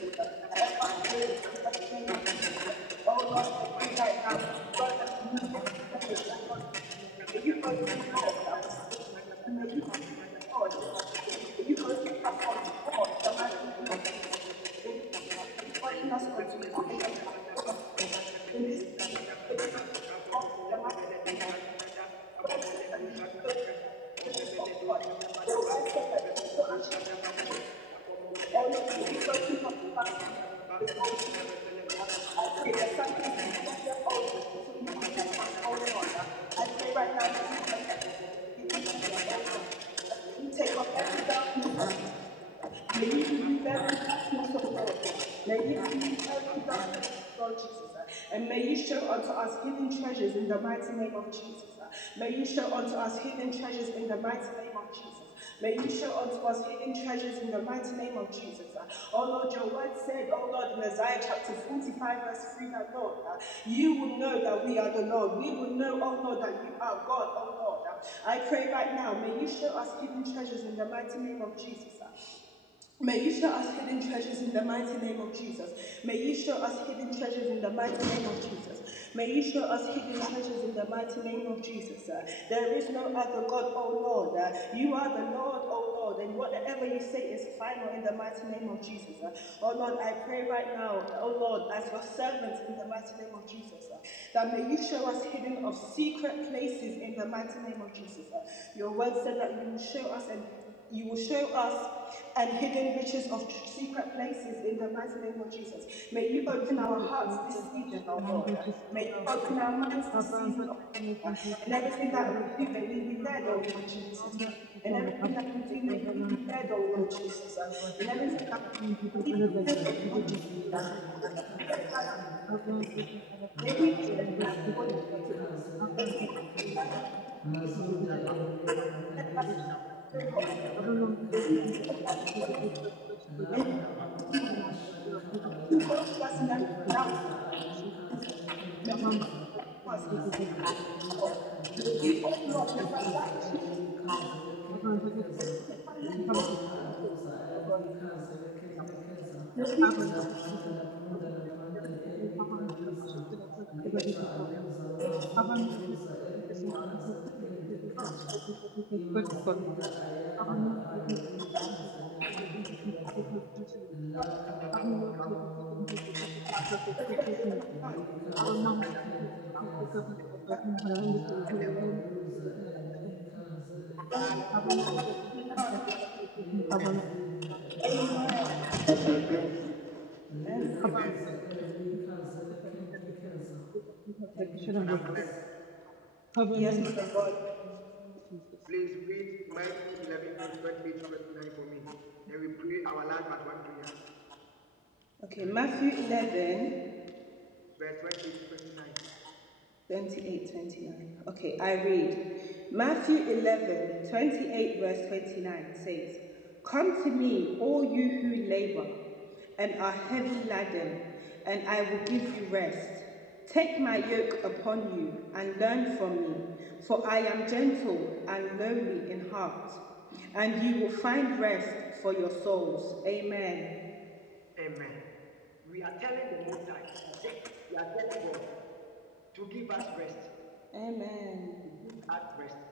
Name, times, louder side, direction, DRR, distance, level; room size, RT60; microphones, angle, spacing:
voice 1, 0.0-0.7 1.3-2.0 2.5-2.8 3.6-4.0 4.6-5.1 5.3-5.4 5.8-6.5 6.9-7.6 7.9-8.6 9.0-10.7 11.2-12.5 13.4-13.9 14.3-15.0 15.9-23.7 24.2-25.8 26.2-27.6 27.9-28.6 28.9-30.8 31.3-33.2 33.6-33.7 34.4-35.9 36.4-37.5 37.9-39.6 39.9-40.6 41.0-41.5 42.0-42.1 42.4-42.5 42.8-43.5 43.8-44.0 44.4-44.5 44.9-45.5 45.9-46.6 118.2-118.6 121.3-121.4 122.3-122.4 126.3-126.4 128.1-128.3 129.2-129.3 133.5-134.1 135.4-135.7 137.3-137.4 138.2-138.3 140.2-140.7 144.9-145.0 147.8-147.9 153.5-153.6 154.4-154.6 154.9-155.0 156.7-157.0 157.4-157.8 159.1-159.4 159.7-159.8 160.0-160.1 160.4-160.6 161.1-161.7 162.0-162.4 162.8-163.6 164.1-164.8 165.1-165.4 167.7-169.2 169.5-171.1 171.5-171.9 172.7-172.8 173.7-175.0 175.3-175.5 176.6-176.9 178.4-178.8 180.8-181.2 184.8-185.3 188.7-191.9 192.3-193.9 195.4-195.8 197.8-199.0 210.1-210.2 212.0-212.2 224.6-225.0 225.7-226.8 227.0-227.3 227.7-228.5 229.3-230.2 231.6-232.5, right 2 dB, 85° right, 3 dB, 3.4 m, -41 dB
voice 2, 0.5-1.5 1.9-2.7 3.0-5.7 6.0-6.6 7.3-8.8 9.5-10.0 10.5-11.0 11.3-14.1 14.8-15.0 15.3-17.2 17.7-18.2 18.5-19.2 19.5-19.8 20.3-20.4 20.7-20.9 21.3-21.5 22.4-23.5 24.3-25.0 25.5-26.2 26.6-26.9 27.2-27.6 28.3-29.6 30.0-30.4 30.8-31.5 31.9-36.2 36.6-38.0 38.6-39.7 40.4-42.0 42.6-47.1 47.4-72.4 73.0-100.5 100.9-110.7 111.2-114.2 114.8-118.4 119.1-119.3 119.7-119.8 120.1-120.2 120.7-121.0 121.2-121.3 121.6-122.2 123.6-124.9 125.2-125.3 126.0-126.3 126.8-127.1 129.4-129.5 130.1-130.7 131.3-131.6 131.9-132.6 133.5-133.6 134.3-134.4 135.7-136.6 136.9-137.1 137.5-137.6 138.1-138.6 138.8-139.2 139.9-140.0 140.6-140.7 141.0-141.4 141.8-143.3 144.1-144.2 145.4-145.5 145.9-146.5 149.6-150.0 155.0-155.1 158.0-158.4 161.5-161.7 162.2-162.4 166.1-168.0 174.1-174.3 174.8-174.9 175.5-176.0 177.8-180.1 180.5-180.7 186.5-187.4 190.4-190.5 195.2-196.7 199.9-202.1 202.4-206.1 206.6-209.0 209.6-213.1 213.5-219.8 220.1-223.7 227.2-227.3 230.7-231.6, right 1 dB, 15° right, 2 dB, 2.6 m, -33 dB
voice 3, 106.6-108.6 109.1-109.5 110.1-110.7 111.0-111.6 112.1-112.5 113.2-113.6 114.2-114.5 114.9-115.4 115.7-117.1 117.8-117.9 118.6-121.3 121.7-121.8 122.5-123.7 124.1-125.2 125.8-126.3 126.6-126.8 129.5-129.6 130.8-131.3 131.6-131.7 132.3-133.8 134.5-134.8 135.1-135.5 135.9-136.2 136.6-137.1 137.8-137.9 138.9-139.2 139.5-139.6 140.1-140.5 142.5-142.9 144.7-145.5 146.3-146.4 146.8-147.1 147.5-147.9 149.8-150.1 150.5-150.7 152.2-152.7 153.3-154.5 155.4-156.0 156.3-156.7 157.1-157.2 157.7-159.6 160.4-161.2 161.7-161.8 162.4-163.9 164.7-166.0 166.7-166.8 167.1-167.6 168.4-169.3 169.6-172.0 172.3-172.7 173.0-173.3 174.5-175.8 176.2-177.1 180.8-181.1 182.6-182.7 184.1-185.0 186.3-187.2 187.7-188.4, right 3 dB, 50° right, 16 dB, 0.6 m, -36 dB
voice 4, 119.3-123.0 123.5-126.9 127.4-129.7 130.1-132.8 133.3-135.9 136.3-139.4 139.9-142.1 142.5-145.5 146.0-149.5 150.0-153.2 153.7-158.4 158.9-163.3 163.9-166.8 167.7-170.1 171.0-175.0 176.4-179.2 180.3-183.6 184.3-185.2 186.5-186.8, left 1 dB, 60° left, -6 dB, 5.3 m, -40 dB
28.0 x 23.5 x 6.9 m, 3.0 s
head